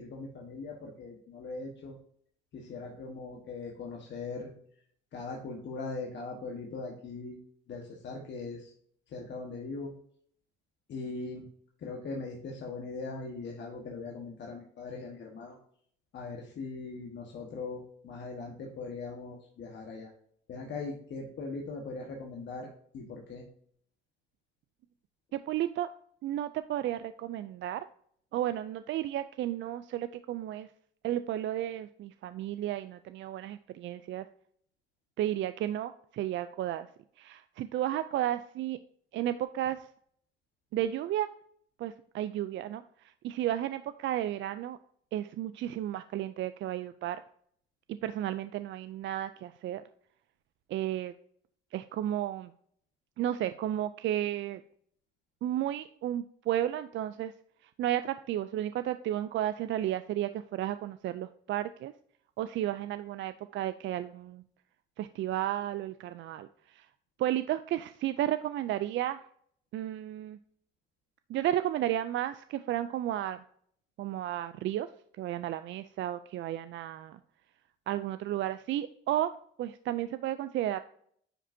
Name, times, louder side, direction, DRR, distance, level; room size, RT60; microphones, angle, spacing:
voice 1, 0.0-2.0 2.5-4.5 5.1-7.4 7.7-8.7 9.1-9.9 10.9-11.4 11.8-15.6 16.1-20.1 20.5-23.4, left 3 dB, 65° left, -1 dB, 1.5 m, -40 dB
voice 2, 25.3-25.9 26.2-27.8 28.3-30.7 31.0-34.2 35.2-36.9 37.2-38.8 39.1-39.8 40.7-41.3 41.8-42.8 43.2-44.8 45.1-47.2 48.0-49.8 50.7-51.1 51.7-52.5 53.2-54.6 55.4-57.3 57.8-61.9 62.4-64.4 65.0-66.5 66.7-66.9 67.2-69.2 69.7-70.4 71.3-73.4 74.0-74.9 75.2-77.2 77.9-79.3 79.6-80.8, right 12 dB, 70° right, 12 dB, 0.4 m, -33 dB
9.8 x 5.0 x 2.7 m, 0.62 s
cardioid pair, 90°, 20 cm